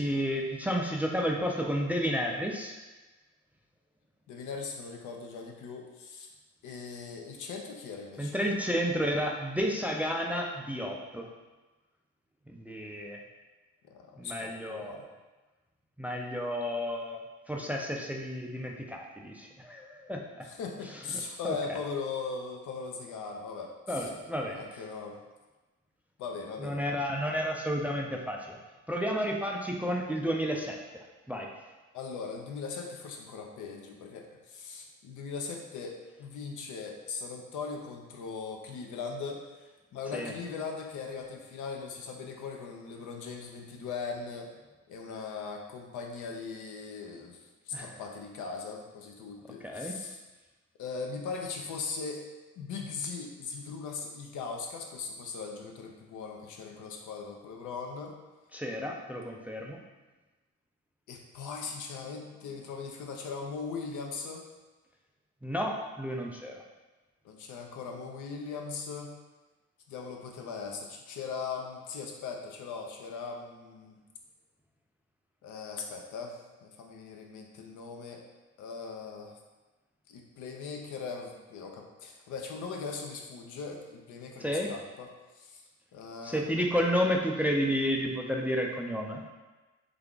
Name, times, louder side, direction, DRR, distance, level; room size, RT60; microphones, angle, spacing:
voice 1, 0.0-2.8 8.2-11.3 12.5-13.2 14.2-15.0 16.0-17.2 17.5-20.5 21.1-21.6 23.9-24.8 26.6-28.6 28.9-31.5 40.1-40.3 47.7-47.9 49.6-50.0 58.5-59.8 65.4-66.6 84.4-84.7 86.2-89.2, equal, 5° right, 0 dB, 0.3 m, -31 dB
voice 2, 4.3-6.3 6.6-8.3 13.9-15.1 20.4-24.1 24.4-25.2 26.2-26.8 31.9-39.4 39.9-44.5 44.9-47.4 47.7-50.2 50.8-52.2 52.6-58.2 61.1-64.4 67.2-69.1 69.9-74.0 75.4-76.4 76.6-78.2 78.6-79.3 80.1-85.1 85.3-85.6 85.9-86.8, left 5 dB, 75° left, 2 dB, 0.6 m, -39 dB
3.3 x 2.3 x 3.7 m, 1.2 s
cardioid pair, 90°, 30 cm